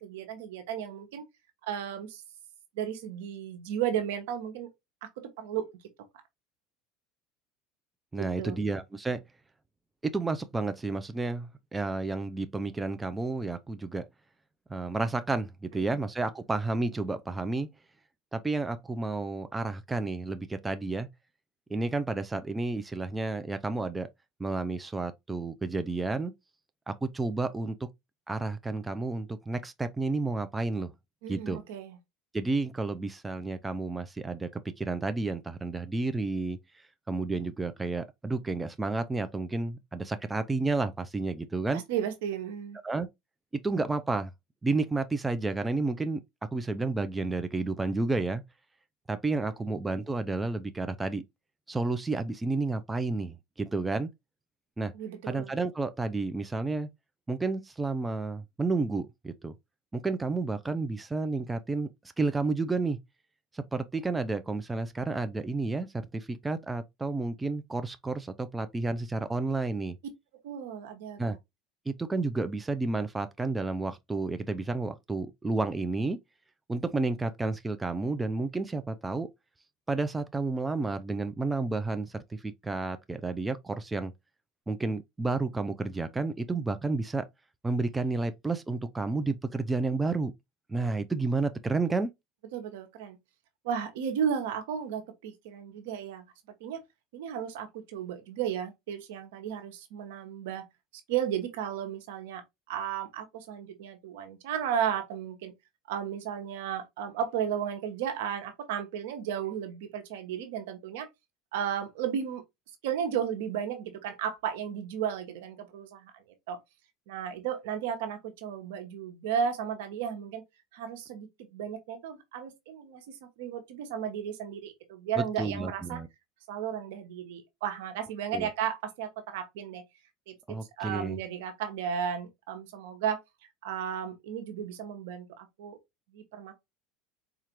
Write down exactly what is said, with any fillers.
kegiatan-kegiatan yang mungkin, mmm, dari segi jiwa dan mental mungkin aku tuh perlu gitu, Kak. Nah itu Gitu. dia, maksudnya itu masuk banget sih, maksudnya ya yang di pemikiran kamu ya aku juga, eee, merasakan gitu ya, Mhm. maksudnya aku pahami, coba pahami, tapi yang aku mau arahkan nih lebih ke tadi ya, ini kan pada saat ini istilahnya ya kamu ada mengalami suatu kejadian, aku coba untuk arahkan kamu untuk next step-nya ini mau ngapain loh, Mhm, gitu. oke. Jadi kalau misalnya kamu masih ada kepikiran tadi ya, entah rendah diri, kemudian juga kayak, "Aduh kayak nggak semangat nih," atau mungkin ada sakit hatinya lah pastinya gitu kan. Pasti pasti, mhm. Heeh, itu nggak papa, dinikmati saja karena ini mungkin aku bisa bilang bagian dari kehidupan juga ya. Tapi yang aku mau bantu adalah lebih ke arah tadi, solusi abis ini nih ngapain nih, gitu kan. Nah, Iya betul. kadang-kadang kalau tadi misalnya mungkin selama menunggu gitu, mungkin kamu bahkan bisa ningkatin skill kamu juga nih. Seperti kan ada kalau misalnya sekarang ada ini ya, sertifikat atau mungkin course-course atau pelatihan secara online nih. Iya betul, ada Nah, Kak. itu kan juga bisa dimanfaatkan dalam waktu ya kita bilang waktu luang ini, untuk meningkatkan skill kamu dan mungkin siapa tahu, pada saat kamu melamar dengan penambahan sertifikat kayak tadi ya, course yang mungkin baru kamu kerjakan, itu bahkan bisa memberikan nilai plus untuk kamu di pekerjaan yang baru. Nah itu gimana tuh, keren kan? Betul betul, keren. Wah iya juga Kak, aku nggak kepikiran juga ya, sepertinya ini harus aku coba juga ya, tips yang tadi harus menambah skill. Jadi kalau misalnya, mmm, aku selanjutnya tuh wawancara atau mungkin, eee, misalnya, mmm, apply lowongan kerjaan, aku tampilnya jauh lebih percaya diri dan tentunya, eee, lebih skill-nya jauh lebih banyak gitu kan, apa yang dijual gitu kan ke perusahaan itu. Nah itu nanti akan aku coba juga sama tadi ya mungkin harus sedikit banyaknya itu harus ini, ngasih self reward juga sama diri sendiri gitu, biar nggak Betul yang merasa banget. selalu rendah diri. Wah makasih banget Iya. ya Kak, pasti aku terapin deh tips-tips, mmm, Oke. dari Kakak dan, mmm, semoga, mmm, ini juga bisa membantu aku di perma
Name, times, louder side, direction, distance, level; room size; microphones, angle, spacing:
voice 1, 0.0-1.3 1.6-2.2 2.7-4.7 5.0-5.1 5.4-5.7 8.2-8.6 15.8-16.0 31.2-32.0 41.7-42.8 54.9-55.5 70.4-71.4 92.5-93.2 93.6-96.2 96.6-96.8 97.1-100.6 101.1-102.4 102.7-105.5 105.9-111.1 111.5-112.4 112.8-116.1 116.5-116.6 117.1-120.4 120.7-126.0 126.5-129.8 130.3-133.2 133.6-135.8 136.1-136.5, right 8 dB, 80° right, 1.0 m, -34 dB
voice 2, 8.1-9.2 10.0-14.1 14.7-17.7 18.3-21.1 21.7-24.1 24.4-26.3 26.9-27.9 28.3-30.9 31.3-31.6 32.3-36.6 37.1-41.8 42.8-43.1 43.5-44.3 44.6-46.2 46.5-48.4 49.1-51.2 51.7-54.1 54.8-54.9 55.3-56.9 57.3-59.5 59.9-61.9 62.2-63.0 63.5-70.0 71.2-71.4 71.9-76.2 76.7-79.3 79.9-84.1 84.7-87.3 87.6-90.3 90.7-92.1 125.2-126.1 128.3-128.5 130.5-131.2, right 3 dB, 15° right, 0.4 m, -31 dB
4.4 x 2.4 x 3.0 m
supercardioid pair, 95°, 0 cm